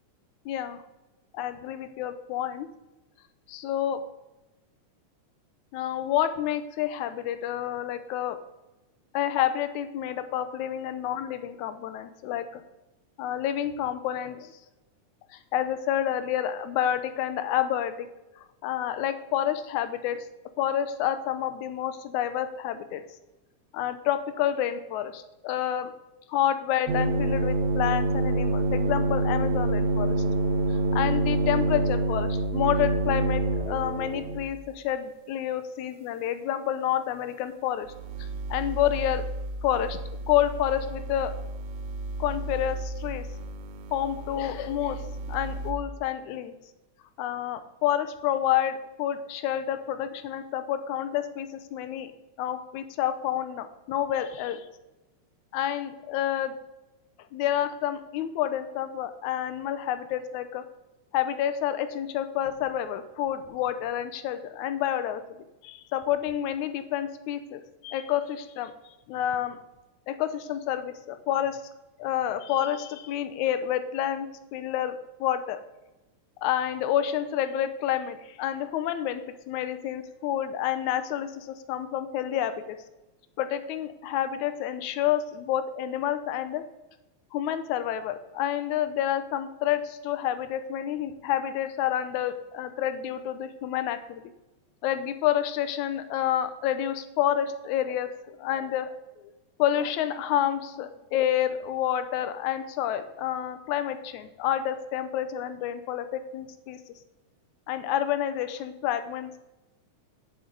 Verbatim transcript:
Yeah, I agree with your points. So, uh, what makes a habitat? Uh, like uh, a habitat is made up of living and non-living components. Like uh, living components, as I said earlier, biotic and abiotic. Uh, like forest habitats, forests are some of the most diverse habitats. Uh, tropical rainforest, uh, hot, wet, and filled with plants and animals. Example: Amazon rainforest. And the temperature forest, moderate climate, uh, many trees shed leaves seasonally. Example: North American forest. And boreal forest, cold forest with a coniferous trees, home to moose and wolves and lynx. Uh, forests provide food, shelter, protection, and support countless species, many of which are found no- nowhere else. And uh, there are some importance of uh, animal habitats, like uh, habitats are essential for survival: food, water, and shelter, and biodiversity, supporting many different species. Ecosystem, um, ecosystem service, uh, forests, uh, forest clean air, wetlands filter water, and oceans regulate climate, and human benefits: medicines, food, and natural resources come from healthy habitats. Protecting habitats ensures both animals and human survival. And uh, there are some threats to habitats. Many hin- habitats are under uh, threat due to the human activity, like deforestation, uh, reduce forest areas, and uh, pollution harms air, water, and soil. Uh, climate change alters temperature and rainfall, affecting species. And urbanization fragments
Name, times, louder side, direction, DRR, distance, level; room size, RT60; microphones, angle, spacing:
voice 1, 0.5-0.8 1.3-2.7 3.5-4.0 5.7-8.4 9.1-12.6 13.2-14.5 15.3-18.1 18.6-20.2 20.6-23.0 23.7-25.9 26.3-30.2 30.7-37.9 38.5-39.2 39.6-40.0 40.3-41.4 42.2-43.3 43.9-46.5 47.2-52.1 52.4-54.7 55.5-56.6 57.3-60.6 61.1-65.2 65.6-68.7 69.1-69.6 70.1-71.6 72.0-75.6 76.4-82.8 83.4-86.6 87.3-94.2 94.8-99.0 99.6-106.8 107.7-109.4, left 11 dB, 85° left, 10 dB, 2.0 m, -29 dB
sound 1, 26.9-34.5 37.9-45.7, right 2 dB, 80° right, 2.0 m, -28 dB
8.6 x 7.9 x 3.8 m, 1.0 s
omnidirectional pair, 3.4 m